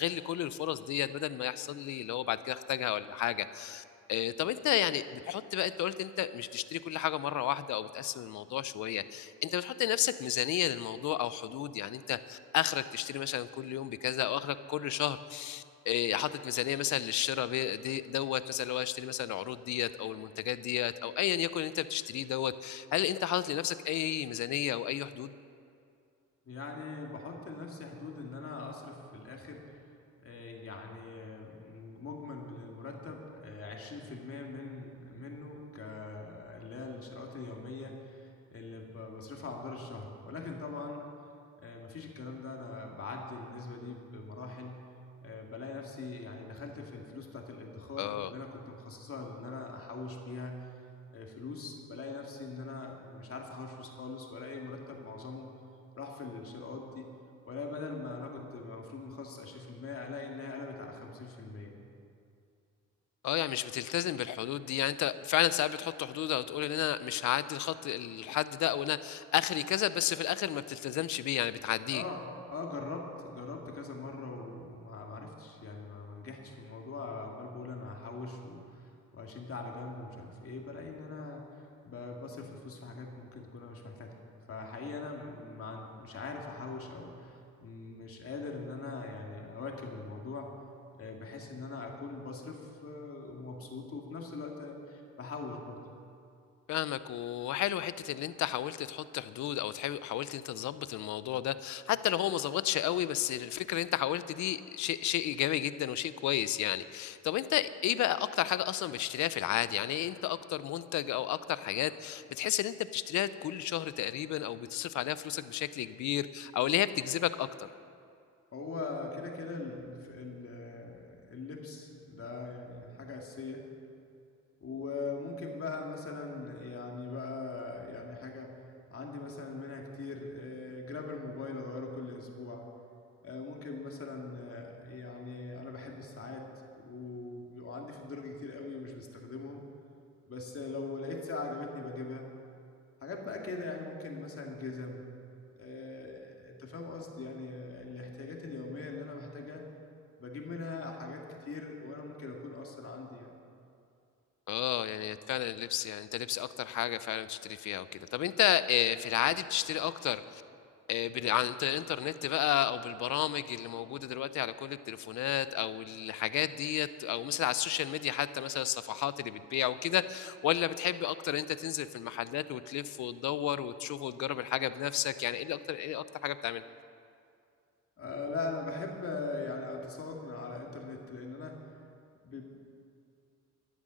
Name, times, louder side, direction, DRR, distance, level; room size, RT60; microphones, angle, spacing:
voice 1, 0.0-25.3 48.0-48.3 63.2-72.0 96.7-117.7 154.5-157.9 158.1-160.4 160.9-176.6, left 13 dB, 70° left, 15 dB, 0.6 m, -32 dB
voice 2, 26.5-29.8 30.2-41.1 41.6-44.8 45.2-50.6 51.1-55.4 55.9-57.1 57.4-61.8 71.9-84.2 84.5-90.6 90.9-95.8 118.5-123.7 124.6-128.6 128.9-132.7 133.2-136.5 136.7-139.6 140.3-142.3 143.0-145.0 145.6-149.6 150.2-153.3 178.0-181.6 182.2-182.5, left 3 dB, 50° left, 1 dB, 2.2 m, -41 dB
13.0 x 11.0 x 6.4 m, 2.4 s
cardioid pair, 90°, 30 cm